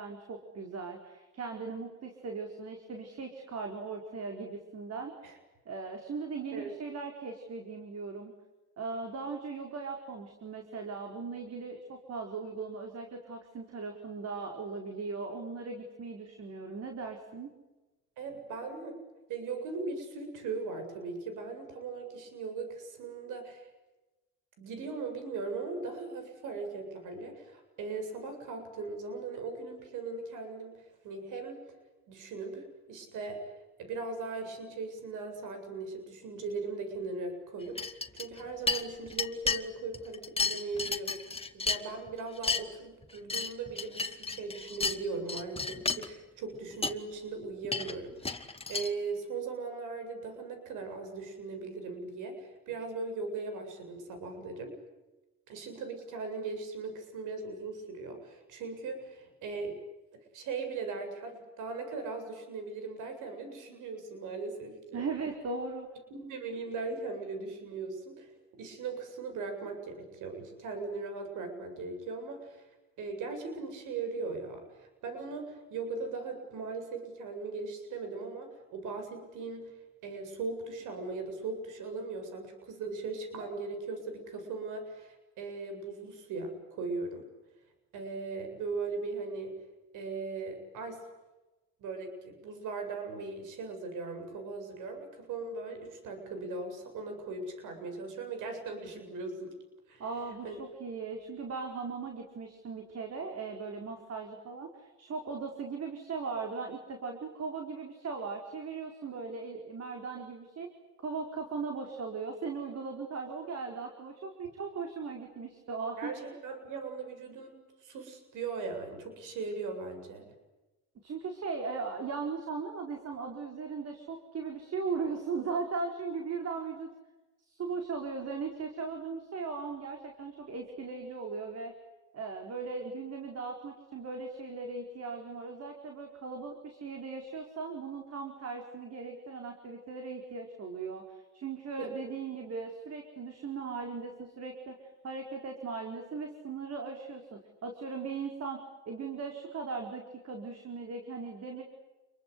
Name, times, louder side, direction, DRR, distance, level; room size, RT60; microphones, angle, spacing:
voice 1, 0.0-5.3 5.6-8.3 8.8-17.5 64.9-65.9 100.0-110.7 111.0-116.2 121.0-126.9 127.5-131.7 132.1-151.6, right 4 dB, 55° right, 3 dB, 4.8 m, -38 dB
voice 2, 18.2-19.0 19.3-23.7 24.6-31.6 32.1-33.4 33.8-41.1 41.5-54.7 55.5-59.8 60.3-65.0 66.1-68.3 68.6-72.7 73.0-79.7 80.0-87.2 87.9-89.5 89.9-91.0 91.8-99.5 99.9-100.0 100.4-100.6 116.0-117.5 117.8-120.3 141.8-141.9, right 4 dB, 90° right, 6 dB, 7.8 m, -39 dB
Dishes and Some Water, 37.8-38.4 38.7-39.6 39.9-42.1 42.4-42.6 43.0-45.0 45.3-46.1 46.6-46.7 46.8-47.0 47.6-48.9, left 4 dB, 20° left, 2.3 m, -32 dB
30.0 x 23.5 x 8.4 m, 1.1 s
cardioid pair, 90°, 30 cm